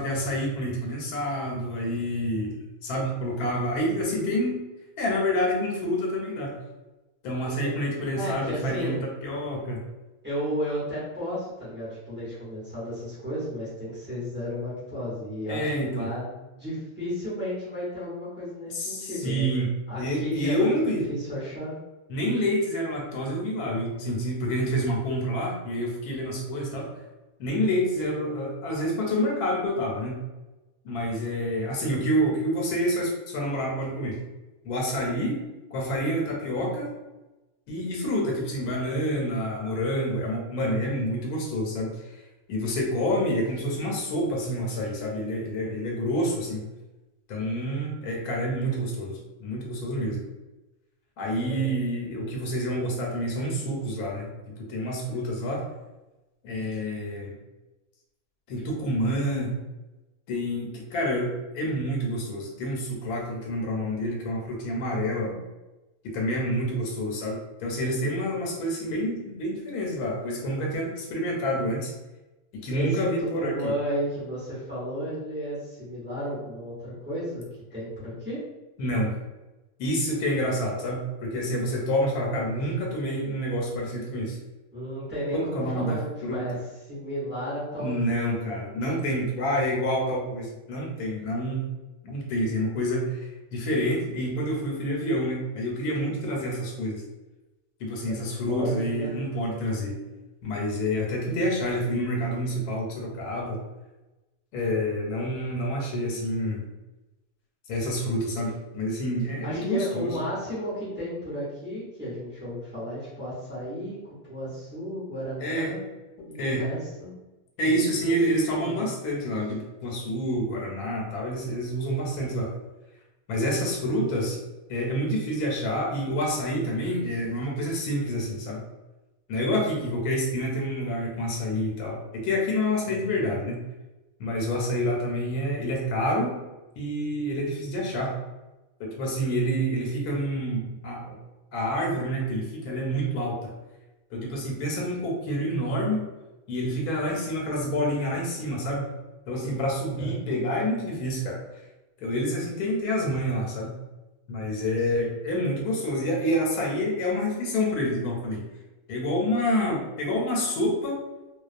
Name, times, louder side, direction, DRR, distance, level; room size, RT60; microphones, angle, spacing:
voice 1, 0.0-4.6 5.0-6.6 7.2-9.8 15.5-16.1 18.7-19.7 20.0-21.1 22.1-26.9 27.4-30.2 30.8-34.2 34.6-35.4 35.7-36.9 37.7-42.2 42.5-46.7 47.3-50.2 51.2-54.3 54.6-55.6 56.4-57.4 58.5-59.6 60.3-65.4 66.0-71.9 72.5-73.7 78.8-79.1 79.8-84.4 85.3-86.6 87.8-91.7 92.0-97.0 97.8-100.0 100.4-103.6 104.5-106.6 107.7-110.2 115.4-115.7 116.4-116.6 117.6-122.5 123.3-124.4 124.7-128.6 129.3-133.6 134.2-136.4 136.8-138.2 138.8-141.2 141.5-143.6 144.1-146.1 146.5-148.9 149.3-151.4 152.0-153.7 154.3-158.4 158.9-161.0, equal, 90° left, -1 dB, 1.1 m, -28 dB
voice 2, 7.4-7.7 8.2-9.0 10.2-19.5 19.9-20.7 21.1-21.8 51.4-51.8 72.7-77.4 77.7-78.4 84.7-86.5 86.9-88.5 98.0-99.2 109.4-115.8 116.3-117.1 117.6-118.9 132.8-133.1 150.0-150.3 154.9-155.2, equal, 20° right, -10 dB, 0.3 m, -33 dB
2.3 x 2.2 x 2.4 m, 1.0 s
omnidirectional pair, 1.6 m